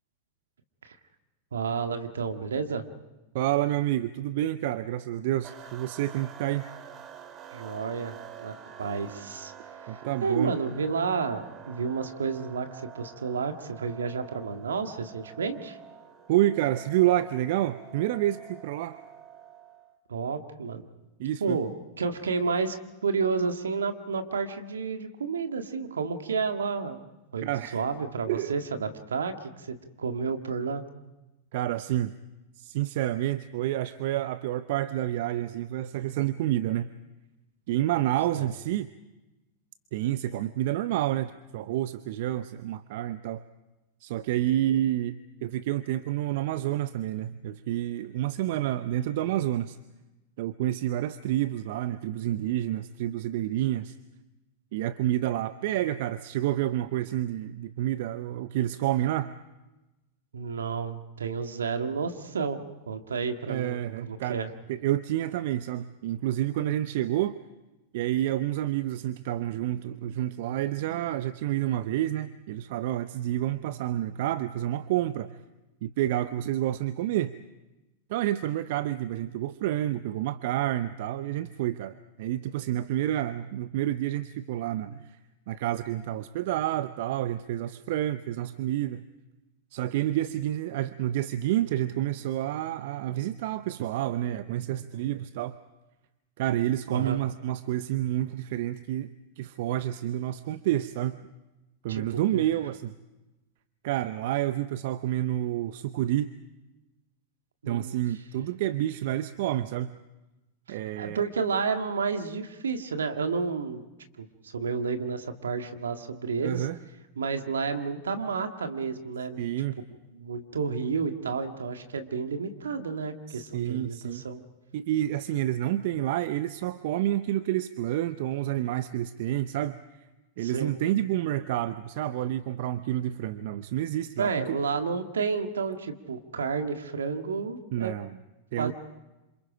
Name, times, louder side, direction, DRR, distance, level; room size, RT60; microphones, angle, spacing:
voice 1, 1.5-2.9 7.5-8.5 8.8-9.5 10.2-15.8 20.1-20.8 21.4-22.8 23.0-27.0 27.3-30.8 38.4-38.5 60.3-63.8 64.1-64.5 96.9-97.2 101.9-102.4 107.6-108.0 110.7-113.8 114.2-116.7 117.2-119.5 120.1-124.4 130.4-130.7 134.2-137.9 138.6-138.7, right 5 dB, 80° right, 7 dB, 1.8 m, -31 dB
voice 2, 3.3-6.7 9.9-10.6 16.3-19.0 21.2-21.6 27.4-27.8 28.3-28.6 31.5-32.2 32.6-36.9 37.7-38.9 39.9-43.4 44.0-49.8 50.4-54.0 54.7-59.4 63.5-64.4 64.7-67.3 67.9-75.4 75.8-77.4 78.1-85.2 85.5-89.1 89.7-95.6 96.4-101.3 101.8-103.0 103.8-106.3 107.7-110.0 110.7-111.2 116.4-116.8 119.4-119.8 123.3-124.2 124.7-130.1 130.4-134.5 137.7-138.2 138.5-138.7, right 13 dB, 60° right, 13 dB, 0.7 m, -29 dB
sound 1, 5.4-20.0, right 8 dB, 35° right, 2.2 m, -47 dB
27.5 x 27.0 x 5.1 m, 1.0 s
hypercardioid pair, 95°, 0 cm